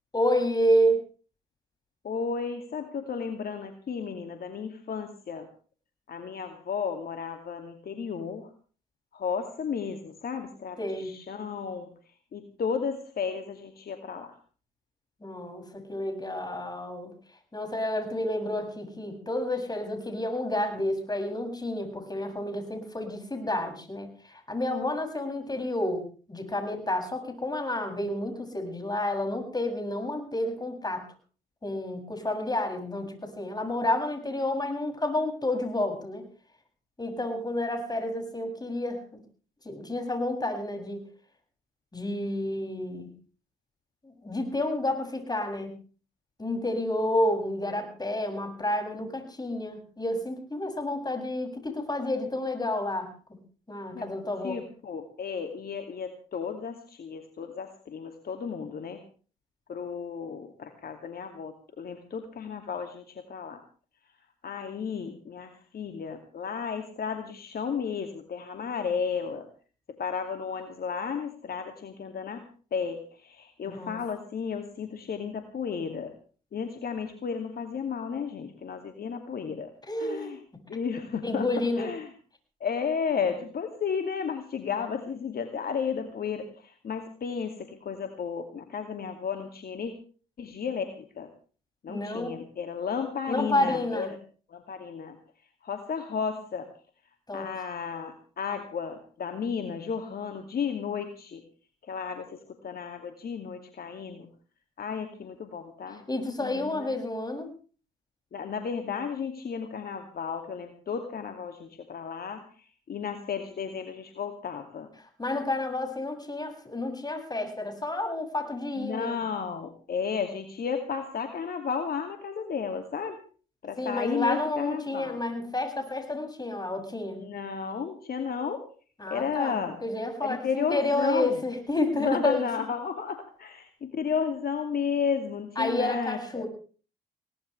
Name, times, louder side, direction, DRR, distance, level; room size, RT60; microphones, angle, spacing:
voice 1, 0.1-1.0 10.8-11.1 15.2-17.1 17.5-26.0 26.3-31.1 31.6-36.3 37.0-39.0 39.6-41.0 41.9-43.1 44.0-45.8 46.4-53.1 53.7-54.6 73.6-74.0 79.9-80.6 81.2-81.9 91.9-92.4 93.3-94.1 97.3-97.5 105.9-107.5 115.2-119.2 123.8-127.3 129.0-132.5 135.6-136.5, left 1 dB, 20° left, 5 dB, 7.2 m, -30 dB
voice 2, 2.0-5.5 6.1-8.5 9.1-11.9 12.3-14.4 53.9-54.0 54.4-59.0 59.7-63.6 64.4-69.5 70.0-72.4 72.7-76.1 76.5-79.7 80.0-80.4 80.7-82.1 82.6-89.9 90.4-91.3 91.8-94.1 94.5-95.2 95.6-96.7 97.3-101.4 101.9-104.3 104.8-106.0 106.4-106.9 108.3-114.9 118.8-123.2 123.6-125.2 127.1-128.7 129.1-129.8 130.2-131.4 132.0-136.4, left 6 dB, 55° left, 6 dB, 2.5 m, -33 dB
22.0 x 18.5 x 3.4 m, 0.39 s
hypercardioid pair, 55°, 19 cm